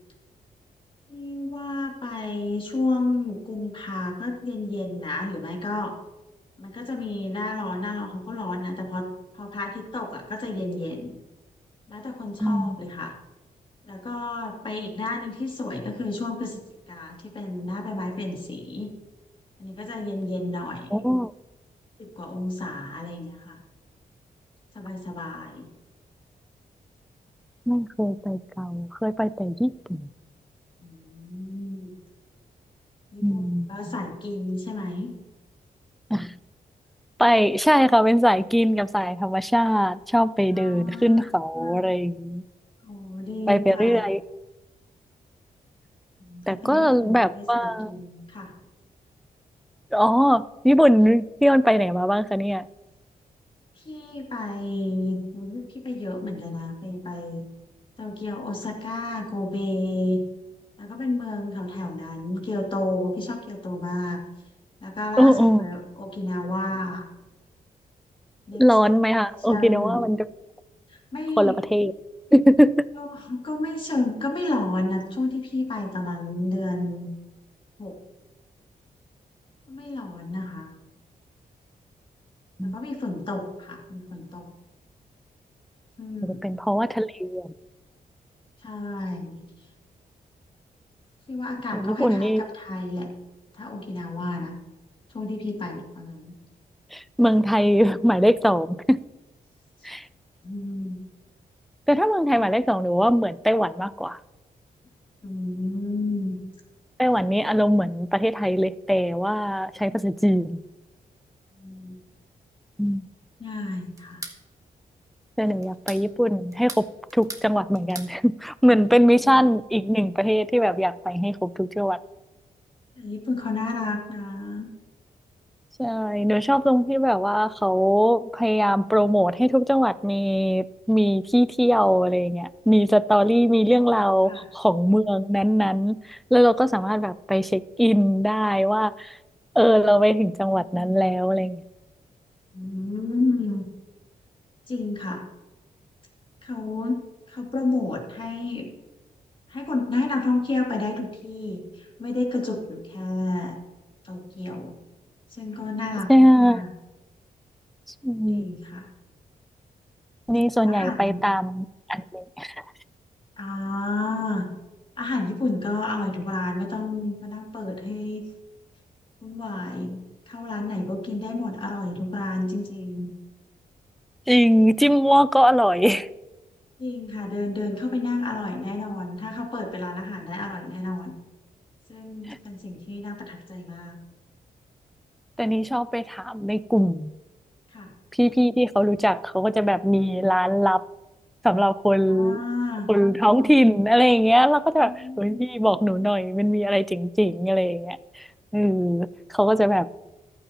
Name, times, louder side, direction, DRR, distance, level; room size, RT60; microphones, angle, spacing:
voice 1, 1.1-5.9 6.6-9.1 9.3-11.2 11.9-13.1 13.9-16.6 16.9-18.9 19.6-20.9 22.0-23.6 24.7-25.7 30.8-32.0 33.1-33.2 33.7-35.1 40.5-41.2 41.5-41.8 42.8-44.0 46.2-48.5 53.8-57.5 58.0-60.2 60.8-64.2 64.8-67.0 68.5-68.6 69.3-70.0 70.9-71.6 73.0-77.1 77.8-78.0 79.7-80.7 82.6-84.5 86.0-86.4 88.6-89.5 91.3-93.1 93.5-94.5 95.1-96.4 100.4-101.0 105.2-106.4 111.6-112.0 113.4-114.2 115.4-115.6 118.7-118.9 119.2-119.4 123.0-124.7 134.3-134.4 142.5-143.7 144.7-145.2 146.4-148.7 149.5-153.6 154.0-154.8 155.3-156.7 158.3-158.9 160.6-161.2 163.4-164.5 165.0-168.2 169.2-170.0 170.3-173.1 176.8-181.1 181.9-184.0 187.7-187.9 192.1-192.9 194.8-195.4, left 2 dB, 35° left, 0 dB, 2.6 m, -31 dB
voice 2, 12.4-12.8 20.9-21.3 27.7-30.1 33.2-33.9 36.1-36.3 37.2-42.4 43.5-44.2 46.5-48.0 49.9-52.7 65.2-65.6 68.6-70.2 71.4-71.9 72.3-72.9 82.6-82.8 86.2-87.5 91.7-92.4 96.9-99.0 99.8-100.0 101.9-104.2 107.0-110.6 112.8-113.1 115.4-122.0 125.8-139.1 139.6-141.7 156.1-156.6 158.0-158.5 160.3-162.5 174.3-176.1 185.4-187.1 188.2-190.8 191.4-192.4 192.9-198.3 198.5-199.9, equal, ahead, 16 dB, 0.4 m, -21 dB
sound 1, 114.0-114.4 115.6-116.1 116.5-117.5 117.7-118.1, right 2 dB, 20° right, 1.6 m, -38 dB
14.0 x 12.0 x 2.9 m, 1.0 s
wide cardioid pair, 125°, 15 cm